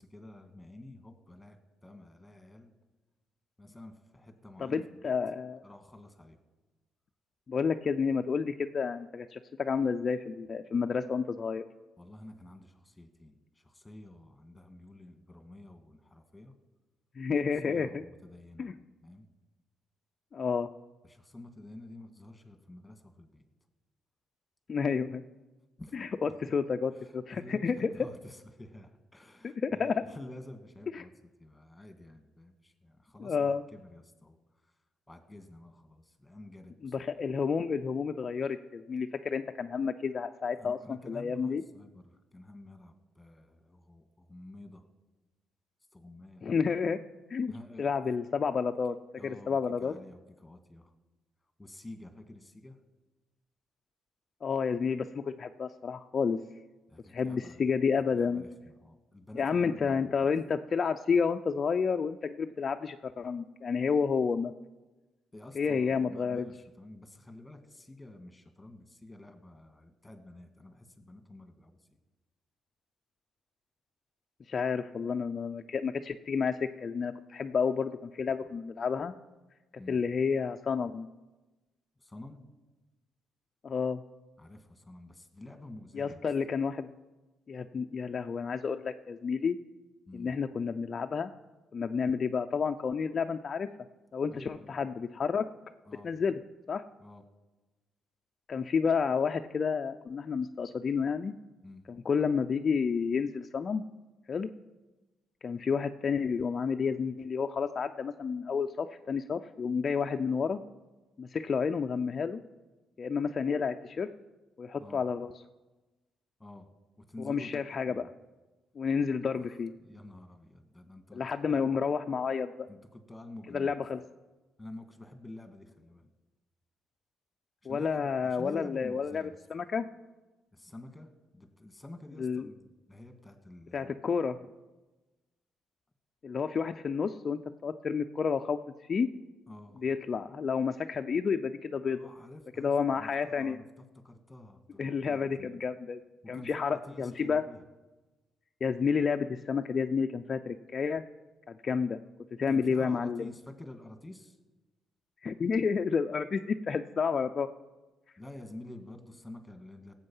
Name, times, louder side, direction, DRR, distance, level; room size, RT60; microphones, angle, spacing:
voice 1, 0.0-2.7 3.6-5.1 5.6-6.4 12.0-16.5 17.6-18.7 19.0-19.3 21.0-23.4 25.8-25.9 26.3-26.4 27.0-31.1 31.4-34.4 35.1-37.1 40.6-44.8 45.9-46.5 47.5-48.2 49.2-50.9 51.6-52.8 56.9-57.6 58.1-60.3 65.3-71.8 79.8-80.0 82.0-82.5 84.4-86.2 90.1-90.3 94.3-94.7 95.9-96.2 97.0-97.2 101.6-101.8 114.8-115.0 116.4-116.7 117.0-118.1 119.3-119.5 119.8-121.2 121.5-121.6 122.7-123.8 124.6-126.0 127.6-129.4 130.5-131.1 131.3-134.0 139.5-139.8 141.9-145.6 146.2-147.6 152.5-154.4 158.2-159.9, left 1 dB, 10° left, 7 dB, 1.9 m, -49 dB
voice 2, 4.6-5.6 7.5-11.7 17.2-18.0 18.6-18.7 20.3-20.7 24.7-25.2 25.9-27.9 29.4-30.0 30.9-31.0 33.2-33.6 36.8-41.6 46.4-47.0 47.3-49.0 49.2-49.9 54.4-56.4 57.1-58.4 59.4-64.5 65.6-66.5 74.5-79.1 79.9-81.1 83.6-84.0 85.9-86.9 87.5-89.6 90.1-91.3 91.7-93.7 94.1-95.4 96.0-96.4 96.7-96.8 98.5-101.3 101.9-103.8 104.3-104.5 105.4-110.6 111.2-112.4 113.0-114.1 114.6-115.3 117.2-118.0 118.8-119.7 121.1-122.7 123.5-124.0 127.7-129.9 132.2-132.5 133.7-134.4 136.2-138.6 138.9-139.1 139.8-142.0 142.6-143.6 144.8-146.0 146.3-147.4 148.6-151.0 151.5-152.0 152.4-153.3 155.2-157.5, left 5 dB, 45° left, 6 dB, 0.5 m, -30 dB
17.5 x 7.9 x 5.6 m, 1.2 s
cardioid pair, 90°, 0 cm